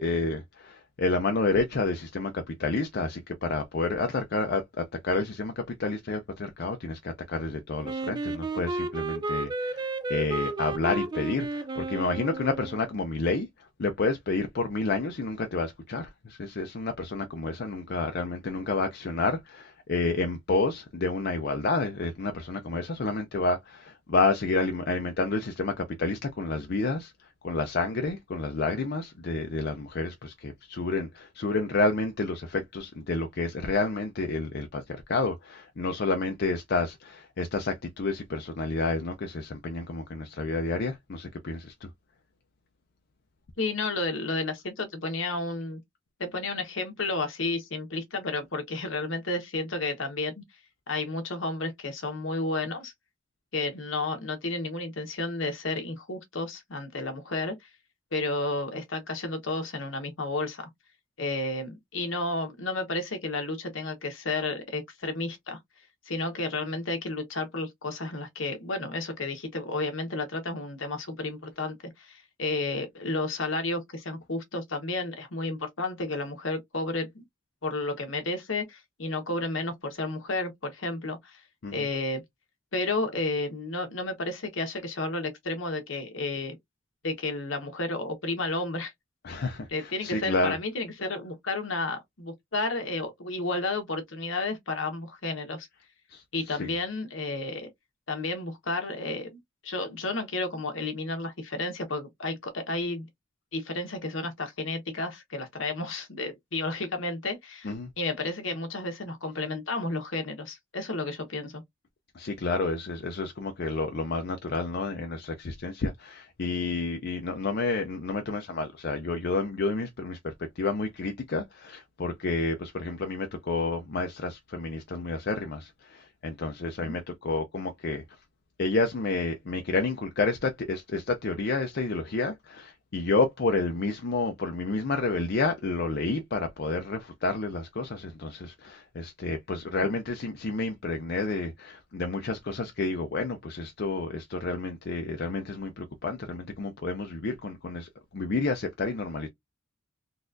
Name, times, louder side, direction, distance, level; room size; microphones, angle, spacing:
voice 1, 0.0-41.9 81.6-81.9 89.2-90.6 96.1-96.8 107.6-107.9 112.1-128.0 128.6-149.3, left 3 dB, 55° left, 0.5 m, -30 dB
Wind instrument woodwind instrument, 7.8-12.9, right 2 dB, 20° right, 0.3 m, -32 dB
voice 2, 43.6-45.8 46.2-50.4 50.9-52.9 53.5-57.6 58.1-60.7 61.2-65.6 66.0-77.2 77.6-81.4 81.7-82.2 82.7-86.6 87.0-88.9 89.7-95.7 96.3-97.7 98.1-99.3 99.6-103.1 103.5-111.6 126.8-127.0, left 2 dB, 70° left, 1.1 m, -32 dB
4.0 x 2.4 x 2.5 m
head